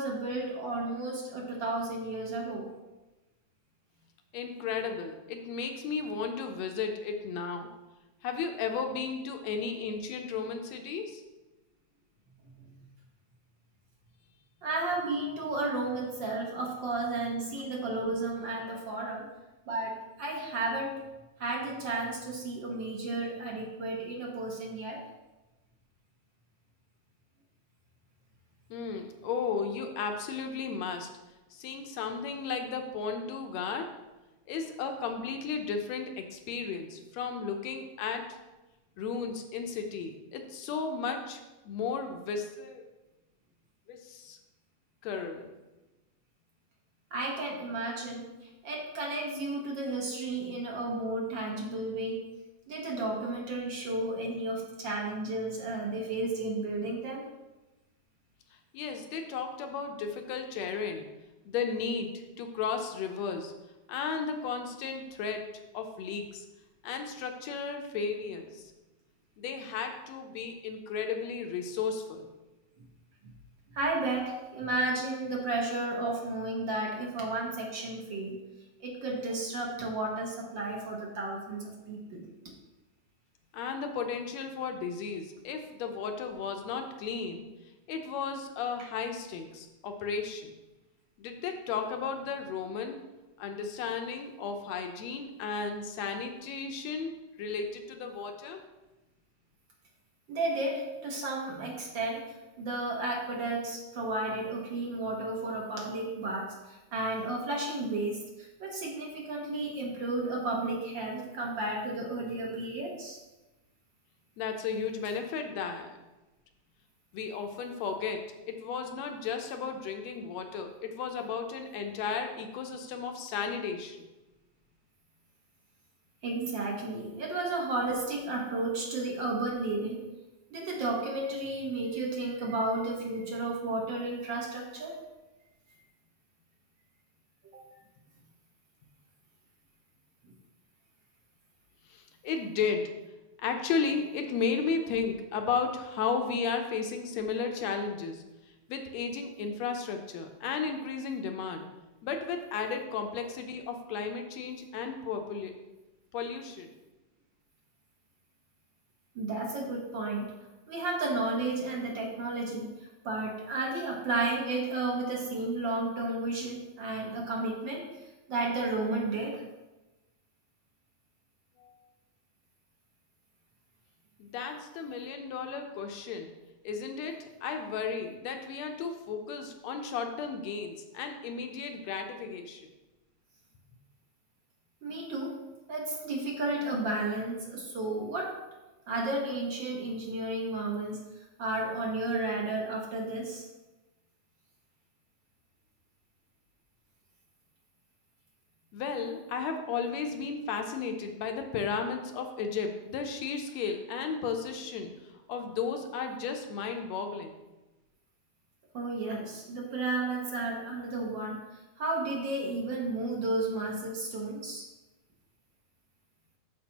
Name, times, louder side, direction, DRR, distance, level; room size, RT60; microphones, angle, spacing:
voice 1, 0.0-2.7 12.6-12.7 14.6-19.3 19.7-21.0 21.4-25.0 47.1-48.3 48.6-52.2 52.7-57.3 73.7-78.4 78.8-82.2 100.3-113.2 126.2-130.0 130.5-135.0 137.5-137.6 159.1-160.3 160.7-169.4 184.8-185.3 185.7-188.3 188.9-191.0 191.4-193.5 208.7-214.7, right 2 dB, 55° right, -1 dB, 1.5 m, -33 dB
voice 2, 4.3-7.7 8.2-11.2 28.7-31.1 31.5-33.9 34.5-38.4 39.0-42.9 43.9-44.4 45.0-45.5 58.7-61.1 61.5-63.5 63.9-65.4 65.7-66.5 66.8-68.7 69.4-72.3 83.5-87.5 87.9-90.6 91.2-93.0 93.4-98.6 114.4-116.0 117.1-124.0 141.9-143.0 143.4-148.2 148.7-151.7 152.0-155.6 156.1-156.8 171.6-171.7 174.2-176.3 176.6-182.7 198.7-207.4, left 5 dB, 75° left, 5 dB, 1.9 m, -34 dB
13.0 x 5.1 x 2.9 m, 1.1 s
omnidirectional pair, 3.3 m